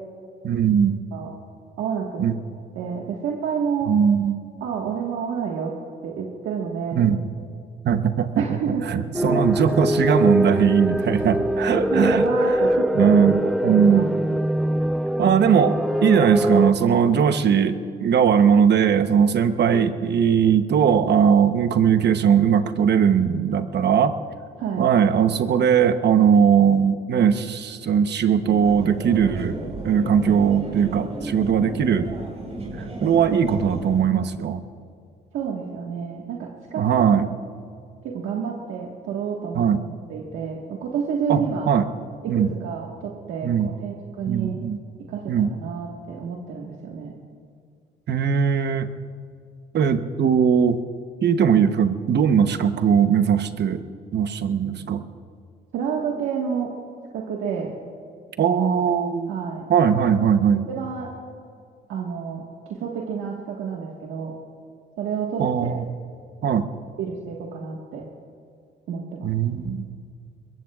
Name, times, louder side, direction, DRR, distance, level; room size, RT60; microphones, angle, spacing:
voice 1, 0.4-1.0 2.2-2.3 3.9-4.4 6.9-7.3 7.8-8.4 8.9-12.2 12.9-14.1 15.2-24.1 24.8-29.6 29.8-32.1 33.0-34.6 36.8-37.3 39.5-39.8 41.3-41.8 42.3-42.5 43.4-43.7 44.3-44.8 45.3-45.5 48.1-48.9 49.7-50.8 51.2-53.8 54.1-55.0 58.4-59.3 59.7-60.7 65.4-65.8 66.4-66.6 69.2-69.9, right 7 dB, 60° right, 9 dB, 1.0 m, -19 dB
voice 2, 1.8-2.2 2.7-3.9 4.6-5.7 6.0-7.1 8.4-8.8 9.3-9.4 11.9-14.1 24.6-24.8 35.3-36.9 38.0-39.7 40.1-41.7 42.2-44.5 45.1-47.1 55.7-56.7 57.1-57.7 59.3-59.6 60.7-61.1 61.9-62.4 62.7-64.3 65.0-65.4 67.0-68.0 68.9-69.3, right 6 dB, 90° right, -2 dB, 1.6 m, -29 dB
sound 1, 9.1-16.7, equal, ahead, 0.4 m, -23 dB
sound 2, 28.4-34.0, right 2 dB, 35° right, 4.8 m, -32 dB
23.0 x 21.5 x 2.4 m, 2.3 s
cardioid pair, 90°, 20 cm